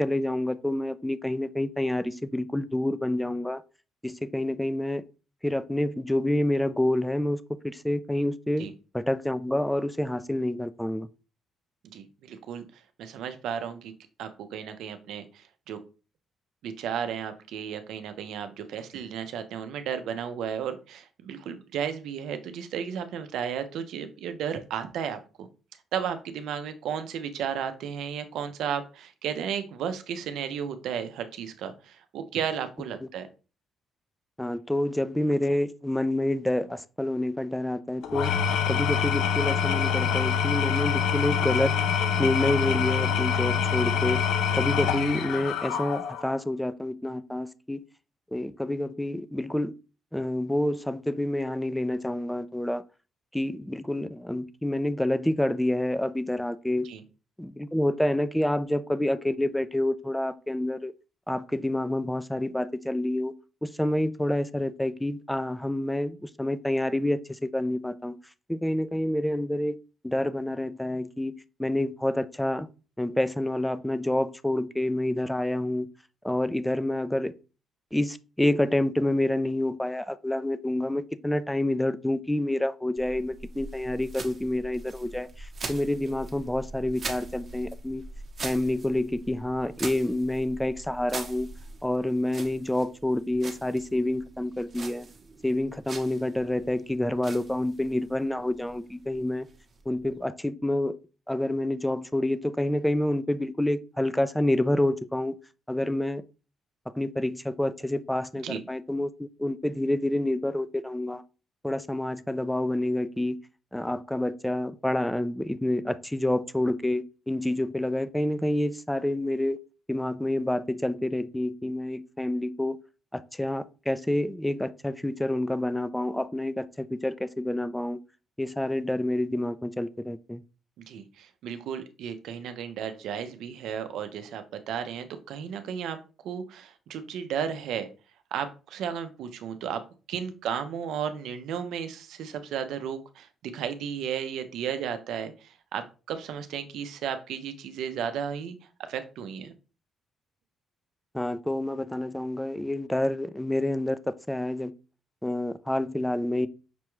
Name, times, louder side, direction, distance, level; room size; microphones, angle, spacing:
voice 1, 0.0-3.6 4.0-5.0 5.4-8.7 8.9-11.1 32.8-33.1 34.4-38.3 38.7-41.7 42.2-44.2 44.5-47.8 48.3-49.7 50.1-52.8 53.3-56.9 57.4-60.9 61.3-63.3 63.6-68.2 68.5-69.8 70.0-71.3 71.6-72.7 73.0-75.9 76.2-77.3 77.9-88.0 88.4-91.5 91.8-95.1 95.4-99.5 99.9-101.0 101.3-105.3 105.7-106.2 107.0-109.1 109.4-111.2 111.6-113.4 113.7-119.6 119.9-122.8 123.1-128.0 128.4-130.4 151.1-154.7 155.2-156.5, left 1 dB, 5° left, 0.3 m, -28 dB
voice 2, 11.8-12.6 13.0-13.9 14.2-15.8 16.6-25.5 25.9-33.3 56.8-57.0 108.4-108.6 130.8-136.0 136.2-137.9 138.3-139.8 140.1-148.6 148.9-149.5, right 8 dB, 85° right, 0.6 m, -34 dB
Engine / Tools, 38.0-46.4, left 7 dB, 85° left, 0.4 m, -25 dB
sound 1, 83.0-100.2, right 3 dB, 40° right, 0.8 m, -43 dB
5.9 x 2.3 x 3.0 m
cardioid pair, 90°, 0 cm